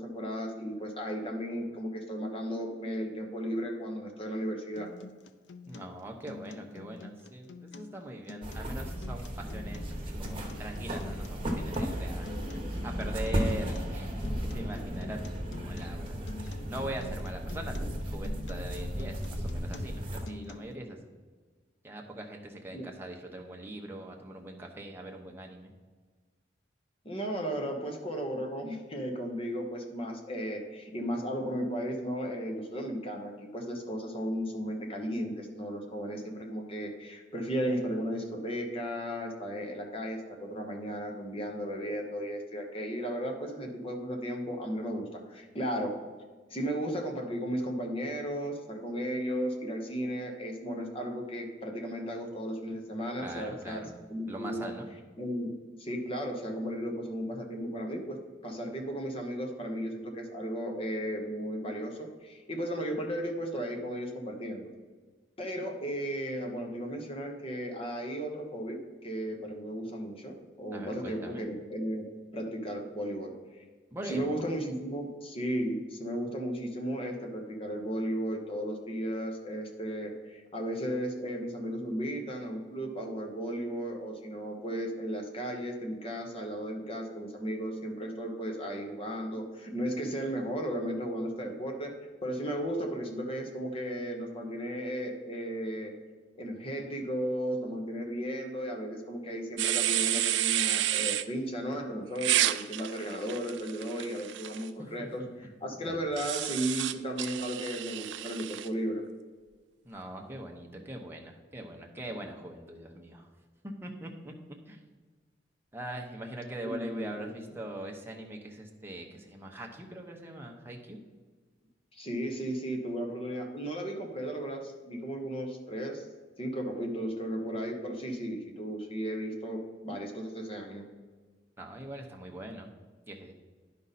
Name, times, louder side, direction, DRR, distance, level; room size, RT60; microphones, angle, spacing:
voice 1, 0.0-4.9 22.7-22.9 27.0-45.9 46.5-53.8 54.1-54.7 55.2-55.5 55.8-64.7 65.4-72.0 72.3-73.6 74.0-91.9 92.2-95.9 96.4-109.0 116.6-117.4 121.9-126.1 126.4-130.8, equal, 30° left, 2 dB, 1.1 m, -35 dB
Acoustic guitar, 4.7-20.8, left 4 dB, 70° left, 0.5 m, -48 dB
voice 2, 5.7-12.3 12.8-15.2 15.6-16.2 16.7-21.0 21.8-25.7 53.2-53.9 54.3-54.9 70.7-71.4 73.9-74.5 104.8-105.3 105.8-106.0 109.8-113.3 113.6-114.3 114.7-114.8 115.7-121.0 131.6-132.7 133.1-133.3, right 1 dB, 10° right, 0 dB, 0.9 m, -42 dB
sound 1, 8.4-20.2, equal, 30° right, 1.1 m, -35 dB
sound 2, 99.6-101.2 102.2-104.7 106.2-108.7, right 13 dB, 65° right, 0.4 m, -30 dB
10.5 x 5.3 x 4.1 m, 1.4 s
head